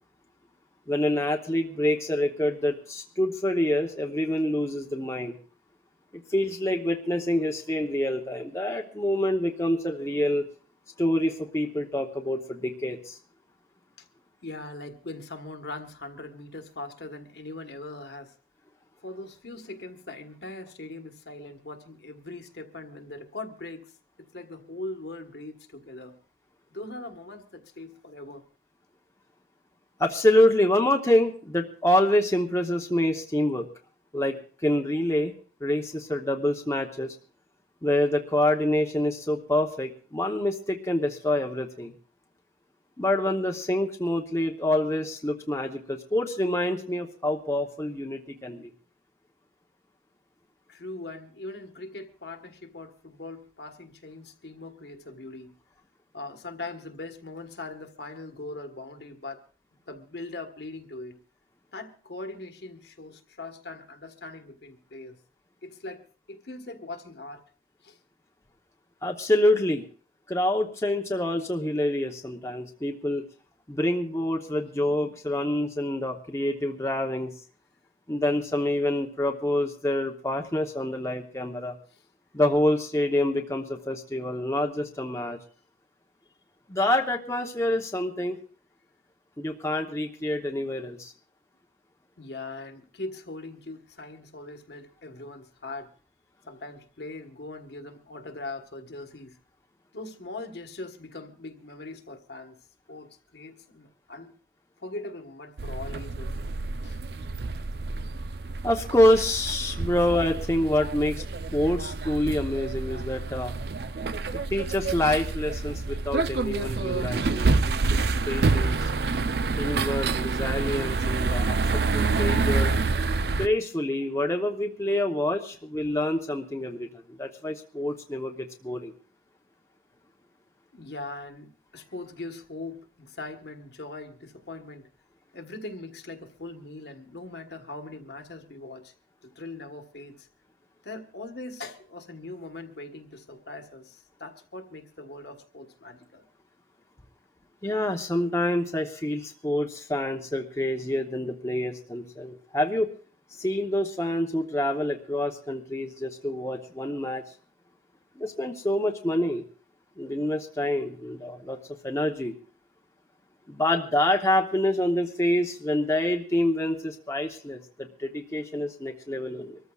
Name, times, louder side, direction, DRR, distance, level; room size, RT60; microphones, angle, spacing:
voice 1, 0.9-5.3 6.1-10.4 11.0-13.2 30.0-33.7 34.1-35.3 35.6-37.1 37.8-41.9 43.0-48.7 69.0-69.8 70.3-73.2 73.7-77.3 78.1-81.7 82.3-85.4 86.7-88.4 89.4-91.1 108.6-111.2 111.5-113.5 114.5-117.8 118.3-118.9 119.6-122.7 123.4-126.9 127.2-128.9 147.6-152.9 153.3-157.2 158.2-159.4 160.0-161.6 161.8-162.3 163.5-169.6, left 1 dB, 15° left, 2 dB, 0.8 m, -26 dB
voice 2, 14.4-18.3 19.0-23.9 24.2-26.1 26.7-28.4 50.7-55.5 56.1-59.4 59.9-61.2 61.7-65.2 65.6-67.4 67.8-68.0 81.9-82.0 92.2-95.9 96.5-99.4 99.9-102.6 102.9-104.3 104.8-106.3 106.8-107.0 117.9-118.3 118.7-118.8 130.7-134.9 135.3-138.9 139.2-140.3 140.8-146.2, left 2 dB, 65° left, 5 dB, 1.4 m, -41 dB
sound 1, 105.6-123.5, right 3 dB, 60° right, 0.5 m, -27 dB
25.0 x 14.0 x 2.4 m, 0.41 s
head